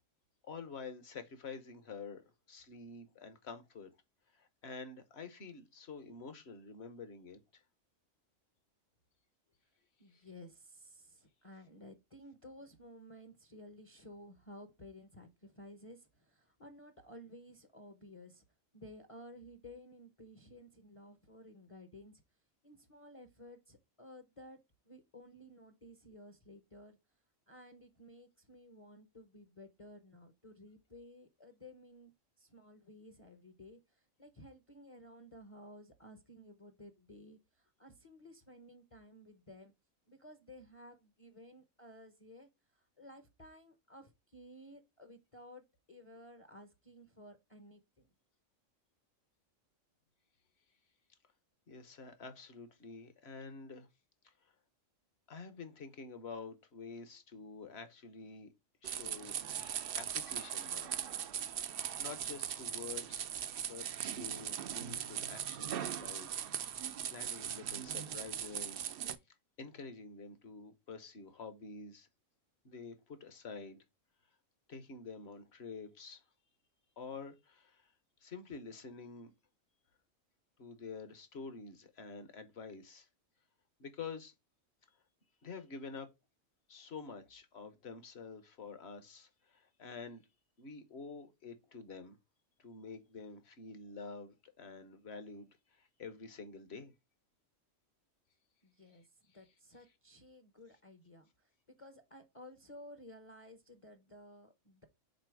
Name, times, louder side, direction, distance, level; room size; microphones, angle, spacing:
voice 1, 0.4-2.2 2.5-3.9 4.3-7.6 10.1-10.2 51.7-53.9 55.3-58.5 58.8-59.4 59.6-60.9 61.6-63.2 63.6-66.3 66.6-66.7 67.1-68.9 69.6-72.1 72.6-73.8 74.7-76.2 77.0-77.9 78.2-79.3 80.6-83.1 83.8-84.3 85.4-86.1 86.7-90.2 90.6-92.2 92.6-96.9 99.3-99.4, left 4 dB, 55° left, 1.3 m, -48 dB
voice 2, 10.0-18.4 18.7-22.2 22.6-24.6 24.9-27.0 27.5-32.1 32.4-39.7 40.1-42.5 42.7-48.1 98.6-99.1 99.3-101.5 101.8-104.9, left 1 dB, 30° left, 0.8 m, -55 dB
sound 1, 58.8-69.1, right 9 dB, 60° right, 0.6 m, -39 dB
5.1 x 4.1 x 4.7 m
omnidirectional pair, 1.4 m